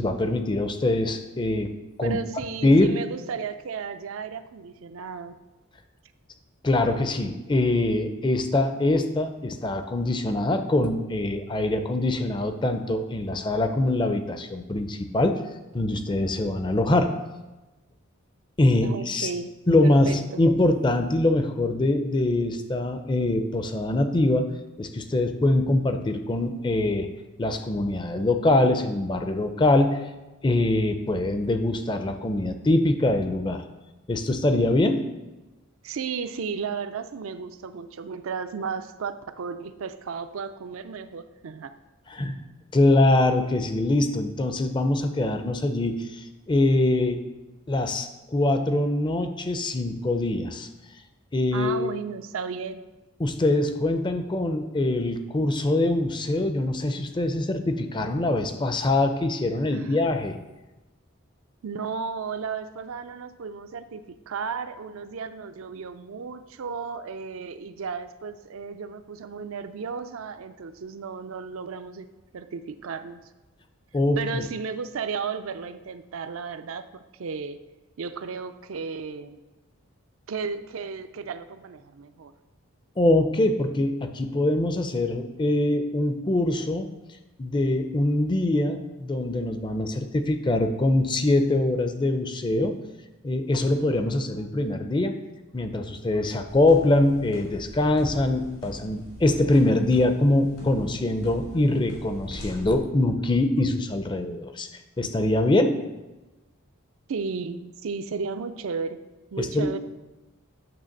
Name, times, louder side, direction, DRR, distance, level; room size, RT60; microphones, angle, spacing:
voice 1, 0.0-1.7 2.0-2.2 2.6-3.0 6.6-15.4 15.7-17.2 18.6-19.3 19.7-24.5 24.8-27.1 27.4-30.0 30.4-33.6 34.1-35.0 42.1-42.4 42.7-46.1 46.5-47.2 47.7-50.7 51.3-51.9 53.2-60.3 73.9-74.4 83.0-86.9 87.4-92.8 93.2-95.2 95.5-104.7 105.0-105.8 109.4-109.7, left 2 dB, 20° left, 7 dB, 0.4 m, -23 dB
voice 2, 2.0-5.4 18.8-19.5 19.8-20.4 35.8-41.7 51.5-52.8 59.7-60.0 61.6-72.1 72.3-73.2 74.2-77.6 78.0-79.4 80.3-82.3 107.1-109.0 109.3-109.8, right 5 dB, 70° right, 10 dB, 0.4 m, -34 dB
sound 1, 96.5-102.8, equal, 90° left, 2.6 m, -41 dB
9.0 x 3.2 x 6.4 m, 1.1 s
head